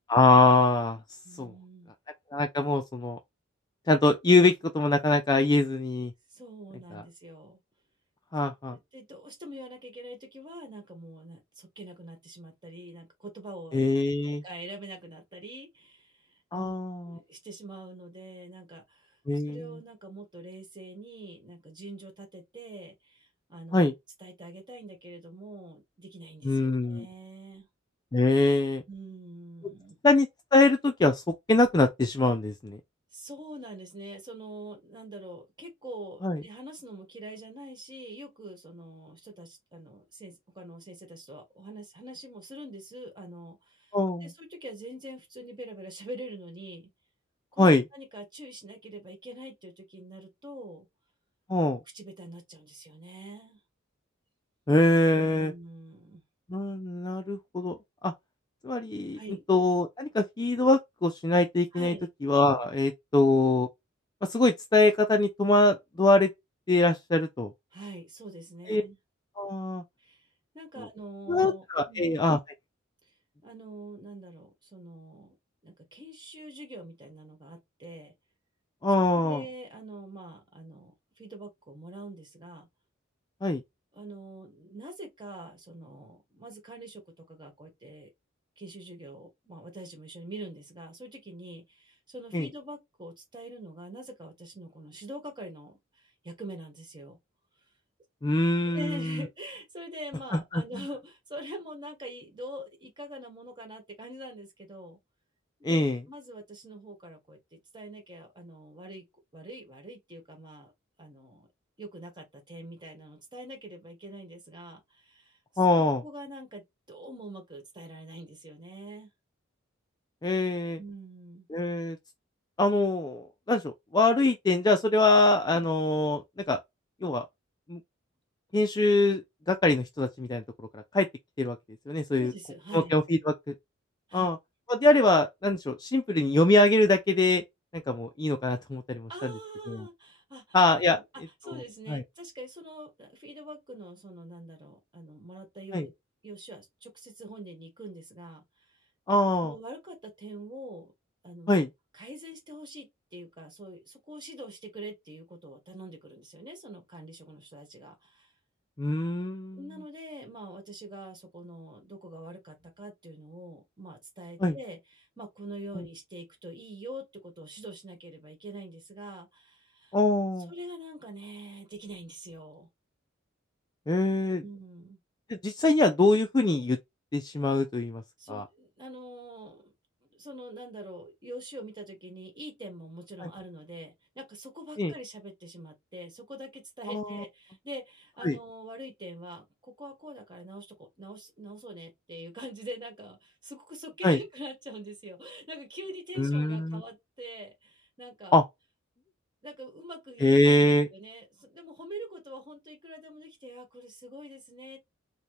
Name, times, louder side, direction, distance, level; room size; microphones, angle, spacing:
voice 1, 0.1-1.0 1.4-1.5 2.3-3.2 3.9-6.1 6.9-7.0 8.3-8.7 13.7-14.4 16.5-17.2 19.3-19.6 23.7-23.9 26.4-27.1 28.1-28.8 30.0-31.2 31.5-32.8 36.2-36.4 43.9-44.3 47.6-47.8 51.5-51.8 54.7-55.5 56.5-57.8 58.0-58.1 58.6-59.2 59.5-61.9 62.2-63.7 64.2-66.3 66.7-67.5 68.7-68.8 69.4-69.8 70.8-70.9 71.3-72.4 78.8-79.4 83.4-83.6 92.3-92.5 98.2-99.3 100.3-100.6 105.6-106.0 115.6-116.0 120.2-120.8 121.5-122.0 122.6-126.2 126.5-126.6 127.0-127.3 127.7-127.8 128.5-129.2 129.5-130.4 130.7-131.1 131.4-131.6 131.9-132.3 132.7-133.2 133.5-133.6 134.1-134.4 134.7-137.4 137.7-139.3 139.7-139.9 140.5-141.0 141.5-141.6 141.9-142.0 145.7-145.9 149.1-149.5 151.5-151.7 158.8-159.6 164.4-164.6 165.8-165.9 169.9-170.5 173.9-174.4 175.3-176.8 177.1-178.0 178.3-178.4 183.2-183.3 184.8-184.9 186.9-187.2 188.2-188.4 194.0-194.2 196.2-196.8 198.3-198.4 200.2-200.9, left 2 dB, 20° left, 0.3 m, -24 dB
voice 2, 1.2-1.9 6.3-7.6 8.4-13.9 14.2-16.7 17.0-19.2 19.5-23.9 24.2-27.7 28.9-30.0 33.1-46.9 47.5-50.9 51.6-51.7 51.9-53.6 55.1-56.2 59.1-59.4 61.7-62.1 67.7-69.0 70.0-70.3 70.5-72.1 73.0-73.1 73.4-75.4 75.6-78.1 79.1-82.7 83.9-88.1 88.6-97.2 98.6-105.0 105.6-109.0 109.3-110.7 111.0-111.5 111.8-119.1 120.8-121.5 132.2-132.9 134.1-134.4 139.1-140.6 140.9-141.0 141.4-145.9 146.2-150.9 151.2-151.6 151.9-158.3 159.5-170.0 170.5-172.7 174.4-175.0 178.2-179.7 180.1-198.4 199.4-204.8, right 1 dB, 20° right, 1.3 m, -44 dB
4.1 x 2.2 x 3.1 m
head